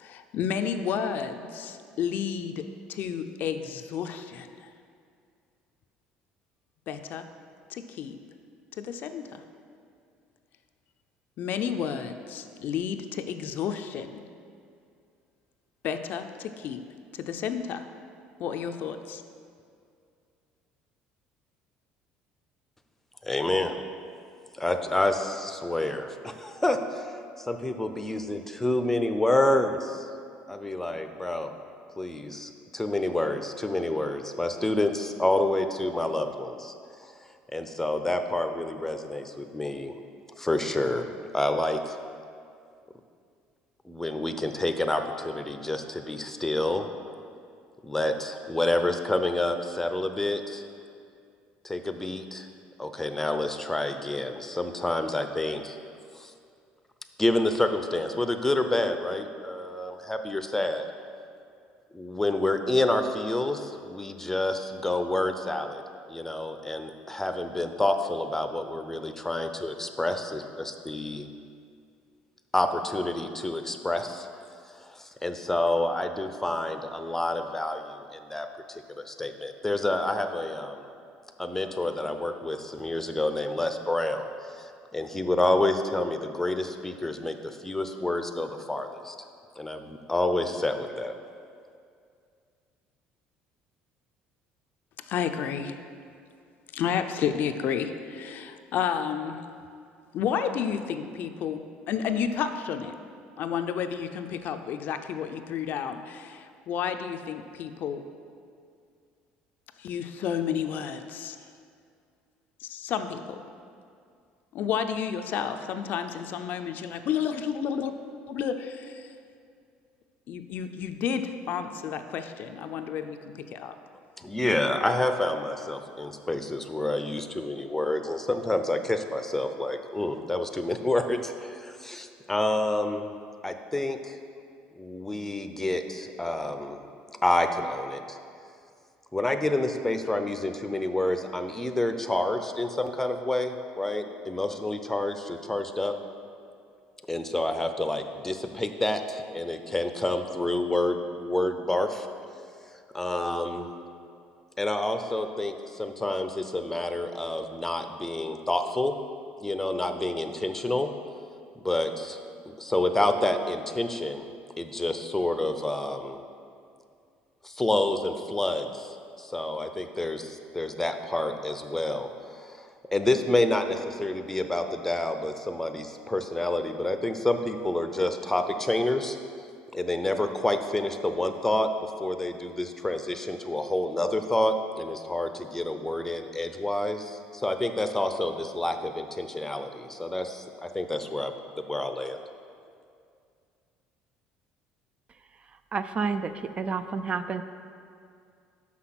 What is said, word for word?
Many words lead to exhaustion. Better to keep to the center. Many words lead to exhaustion. Better to keep to the center. What are your thoughts? Amen. I, I swear. Some people be using too many words. I be like, bro, please. Too many words, too many words. My students all the way to my loved ones. And so that part really resonates with me for sure. I like when we can take an opportunity just to be still, let whatever's coming up settle a bit, take a beat. Okay, now let's try again. Sometimes I think, given the circumstance, whether good or bad, right? Uh, happy or sad, when we're in our feels, we just go word salad, you know, and haven't been thoughtful about what we're really trying to express as the opportunity to express. And so I do find a lot of value in that particular statement. There's a, I have a, um, a mentor that I worked with some years ago named Les Brown, and he would always tell me the greatest speakers make the fewest words go the farthest. And I've always sat with that. I agree. I absolutely agree. Um, why do you think people, and, and you touched on it, I wonder whether you can pick up exactly what you threw down. Why do you think people use so many words? Some people. Why do you yourself? Sometimes in some moments you're like, blah, blah, blah, blah, blah, blah. You, you, you did answer that question. I wonder whether you can pick it up. Yeah, I have found myself in spaces where I use too many words, and sometimes I catch myself like, mm, that was too many words. Um, I think we get, um, I can own it. When I get in the space where I'm using too many words, I'm either charged in some kind of way, right? Emotionally charged or charged up. And so I have to like dissipate that, and it can come through word, word barf. Um, And I also think sometimes it's a matter of not being thoughtful, you know, not being intentional. But so without that intention, it just sort of um, flows and floods. So I think there's there's that part as well. And this may not necessarily be about the Tao, but somebody's personality. But I think some people are just topic chainers, and they never quite finish the one thought before they do this transition to a whole nother thought, and it's hard to get a word in edgewise. So I think that's also this lack of intentionality. So that's, I think that's where I, where I'll land. I find that it often happens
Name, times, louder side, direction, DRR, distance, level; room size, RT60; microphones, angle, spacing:
voice 1, 0.0-2.6 2.9-4.7 6.9-7.3 7.7-8.2 8.8-9.4 11.4-14.2 15.8-16.8 17.1-17.8 18.4-19.2 95.1-95.8 96.7-99.4 100.1-102.9 103.4-108.0 109.8-111.4 112.6-113.4 114.5-117.9 118.3-119.1 120.3-123.2 123.5-123.8, left 8 dB, 60° left, 8 dB, 0.5 m, -31 dB
voice 2, 23.2-23.8 24.6-30.1 30.5-31.5 32.0-36.7 37.5-39.9 40.4-41.1 41.3-41.9 43.9-46.9 47.8-50.6 51.6-52.5 52.8-55.8 56.1-56.3 57.2-60.9 61.9-65.8 66.1-71.3 72.5-74.3 74.9-80.9 81.4-84.3 84.6-89.1 89.6-91.1 124.2-133.1 133.4-134.2 134.8-136.8 137.2-138.2 139.1-145.9 147.1-152.1 152.9-153.7 154.6-158.9 159.4-160.9 161.6-162.2 162.6-164.3 164.6-166.2 167.4-168.9 169.2-172.7 172.9-179.2 179.7-192.2, left 1 dB, 10° left, 7 dB, 0.6 m, -28 dB
voice 3, 195.7-197.4, right 5 dB, 35° right, 10 dB, 0.3 m, -30 dB
6.0 x 5.9 x 5.8 m, 2.3 s
supercardioid pair, 95°, 4 cm